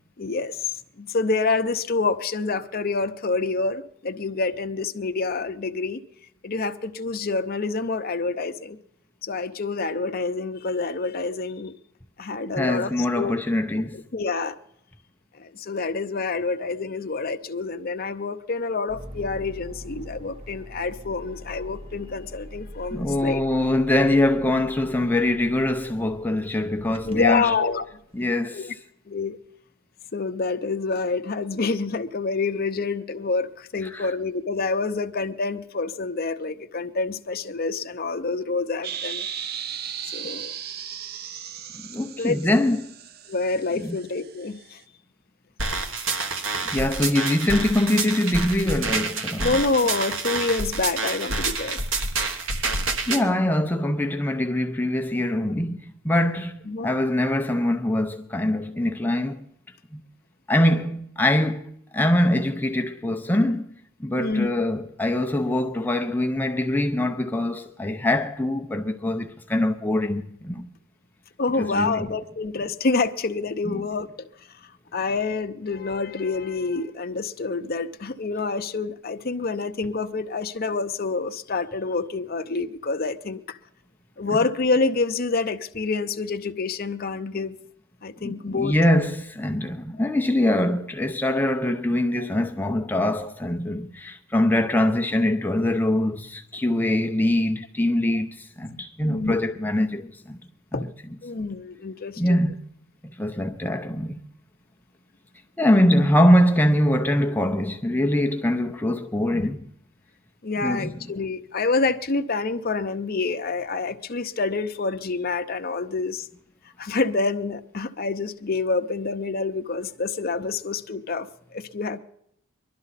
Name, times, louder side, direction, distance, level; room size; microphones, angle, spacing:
voice 1, 0.2-0.7 1.0-6.0 6.4-8.8 9.2-11.8 12.2-13.3 14.1-14.6 15.4-23.4 27.0-28.0 28.5-28.7 29.1-29.4 30.1-39.3 40.1-40.5 42.2-42.4 43.3-44.8 49.4-51.8 56.7-56.9 64.2-64.5 71.4-74.3 74.9-83.6 84.2-87.6 88.0-88.8 92.2-92.3 98.6-99.4 100.7-100.9 101.2-102.4 109.3-109.5 110.4-116.3 116.8-122.0, left 3 dB, 45° left, 0.7 m, -27 dB
voice 2, 12.6-14.0 22.9-27.5 28.1-28.7 33.9-34.1 41.9-42.8 43.8-44.0 46.7-49.6 53.1-55.8 56.0-59.4 59.9-60.0 60.5-61.7 61.9-63.7 64.0-70.7 71.6-72.1 73.7-73.8 88.2-100.4 100.7-100.9 102.2-102.5 103.0-104.2 105.6-109.6 110.6-110.9, left 1 dB, 10° left, 0.5 m, -23 dB
sound 1, 18.9-28.3, equal, 25° right, 0.8 m, -43 dB
sound 2, 38.8-44.7, right 8 dB, 45° right, 0.5 m, -36 dB
sound 3, 45.6-53.2, right 3 dB, 65° right, 1.3 m, -28 dB
21.5 x 12.0 x 4.1 m
head